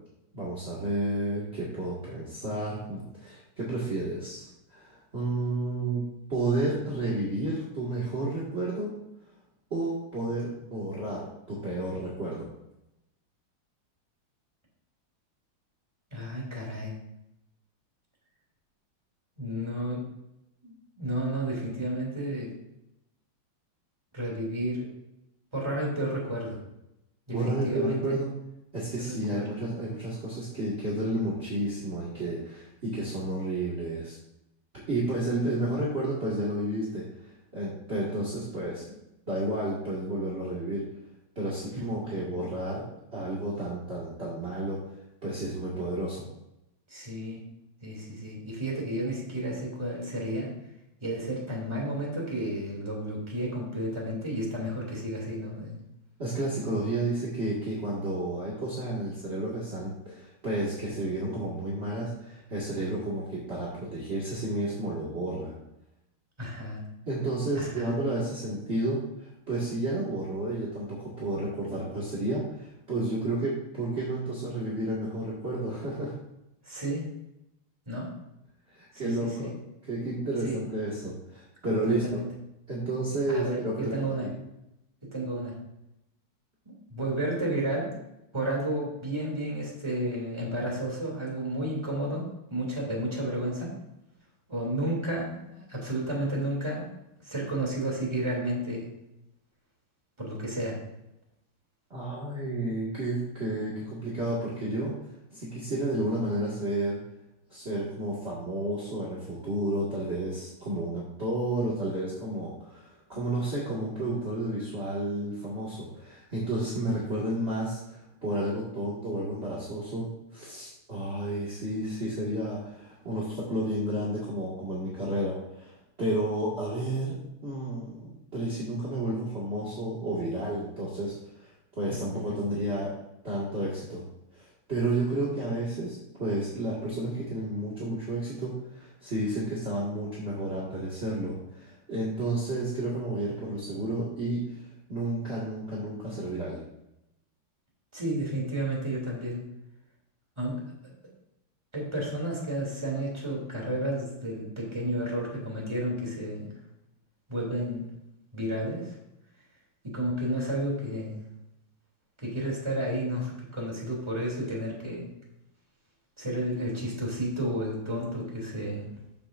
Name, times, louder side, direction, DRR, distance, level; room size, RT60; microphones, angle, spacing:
voice 1, 0.3-6.0 6.3-8.9 9.7-12.5 27.3-28.3 28.7-34.1 34.9-38.9 39.3-40.8 41.4-42.9 43.1-44.8 45.2-46.3 56.2-65.5 67.1-76.1 78.7-79.6 79.8-82.2 82.7-84.0 101.9-105.0 105.3-107.0 107.5-127.2 127.4-132.9 133.2-134.0 134.3-144.6 144.9-146.6, right 1 dB, 30° right, -7 dB, 2.2 m, -31 dB
voice 2, 16.1-16.9 19.4-20.0 20.6-22.5 24.1-24.9 25.5-26.6 27.3-28.2 29.1-29.6 41.7-42.3 46.9-47.4 47.8-50.5 51.0-55.8 66.4-66.8 67.5-68.0 76.6-77.0 77.9-78.1 78.9-79.5 80.4-80.6 81.7-82.3 83.3-84.3 85.1-85.5 86.6-87.9 88.3-93.7 94.5-96.9 97.2-98.9 100.2-100.8 131.9-132.4 147.9-149.4 150.4-150.6 150.8-150.9 151.7-156.5 157.3-157.9 158.3-158.9 159.9-161.2 162.2-165.1 166.2-168.9, right 1 dB, 15° right, -3 dB, 2.9 m, -32 dB
13.5 x 7.0 x 2.6 m, 0.85 s
omnidirectional pair, 2.3 m